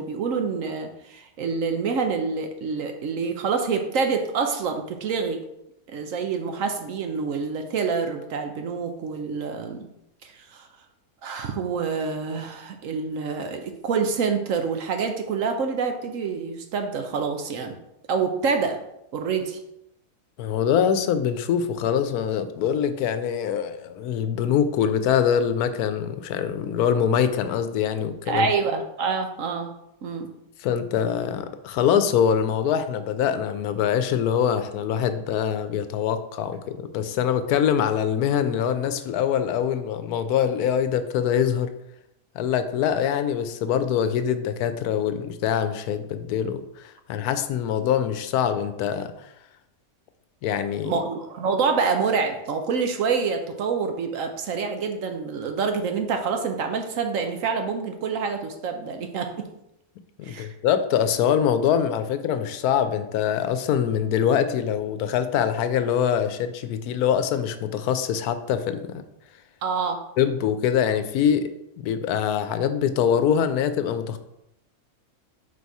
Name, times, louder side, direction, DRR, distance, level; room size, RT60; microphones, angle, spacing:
voice 1, 0.0-5.4 5.9-9.9 10.2-10.7 11.2-17.7 18.1-18.8 19.1-19.6 28.3-29.7 30.0-30.3 50.8-59.5 60.2-60.5 69.6-70.0, right 5 dB, 65° right, 5 dB, 1.0 m, -27 dB
voice 2, 20.4-28.5 30.6-41.7 42.3-49.3 50.4-51.0 60.2-69.0 70.2-71.5 71.8-74.2, left 8 dB, 85° left, 10 dB, 1.1 m, -24 dB
5.0 x 4.1 x 4.6 m, 0.82 s
omnidirectional pair, 1.6 m